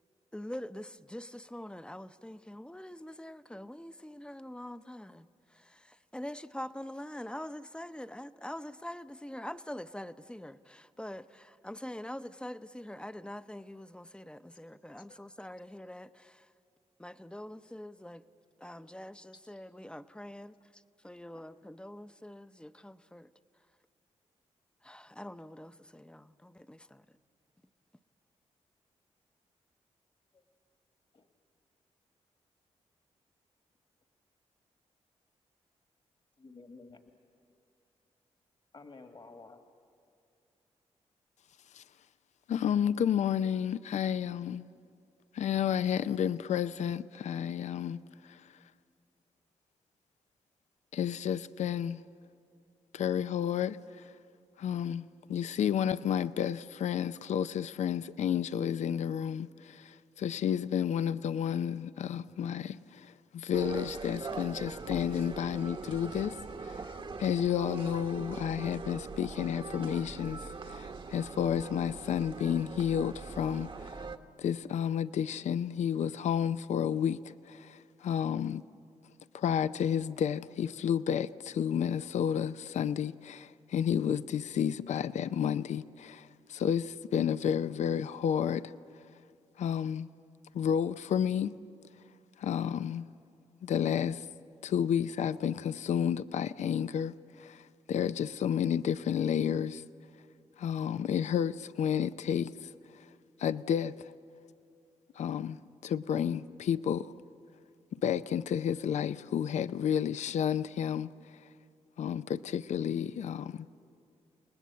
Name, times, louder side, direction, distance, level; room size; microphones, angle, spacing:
voice 1, 0.3-16.5 17.0-18.2 18.6-23.3 24.8-27.2, left 1 dB, 10° left, 0.8 m, -44 dB
voice 2, 36.4-37.1 38.7-39.6, left 3 dB, 45° left, 1.7 m, -52 dB
voice 3, 42.5-44.7 45.3-48.4 50.9-52.0 52.9-54.1 54.6-66.4 66.6-66.9 67.2-74.1 74.4-78.6 79.3-88.7 89.6-90.1 90.5-91.6 92.4-93.1 93.6-94.3 94.6-99.8 100.6-103.1 103.4-104.1 105.2-107.1 107.9-111.1 112.0-113.7, left 8 dB, 75° left, 0.5 m, -31 dB
sound 1, 63.5-74.2, right 4 dB, 45° right, 1.2 m, -42 dB
29.5 x 19.5 x 8.4 m
cardioid pair, 60°, 12 cm